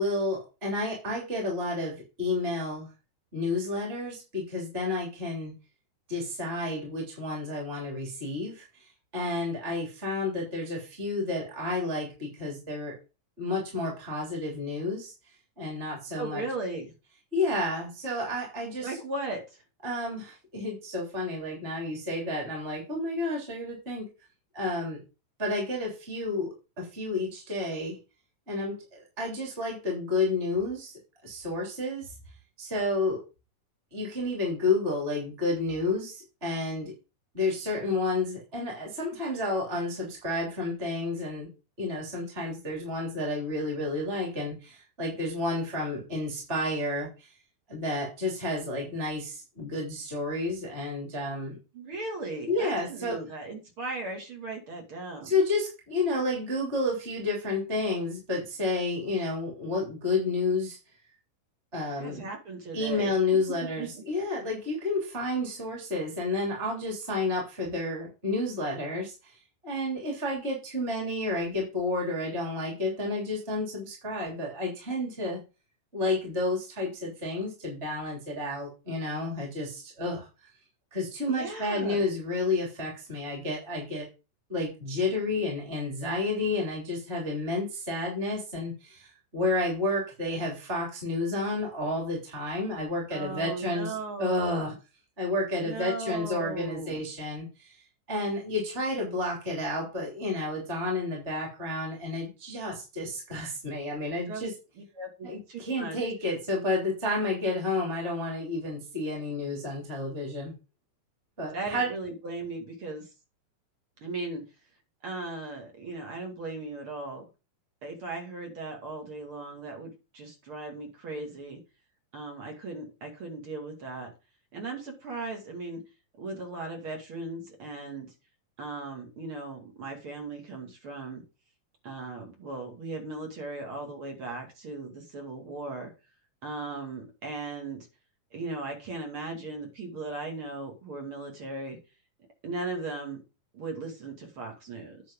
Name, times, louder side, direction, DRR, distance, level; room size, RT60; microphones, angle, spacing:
voice 1, 0.0-2.9 3.3-5.5 6.1-8.6 9.1-13.0 13.4-15.1 15.6-16.4 17.3-18.9 19.8-24.1 24.5-25.0 25.4-28.0 28.5-32.1 32.6-33.2 33.9-36.9 37.3-41.5 41.8-47.3 47.7-51.6 52.5-53.2 55.2-60.8 61.7-62.3 62.7-75.4 75.9-80.3 80.9-84.1 84.5-93.9 94.2-94.7 95.2-97.7 98.1-104.5 105.2-110.5 111.4-111.9, left 2 dB, 20° right, -1 dB, 3.1 m, -31 dB
voice 2, 16.2-16.9 18.8-19.6 51.7-55.3 62.0-63.1 63.8-64.0 81.3-82.0 93.1-94.7 95.6-97.0 104.3-104.5 104.8-106.0 111.5-113.1 114.0-114.4 115.0-117.2 117.8-121.6 122.1-124.1 124.5-125.8 126.2-128.1 128.6-131.2 131.8-135.9 136.4-137.9 138.3-141.8 142.4-143.2 143.5-145.0, right 2 dB, 45° right, 1 dB, 2.8 m, -37 dB
9.6 x 4.7 x 5.3 m, 0.30 s
omnidirectional pair, 3.8 m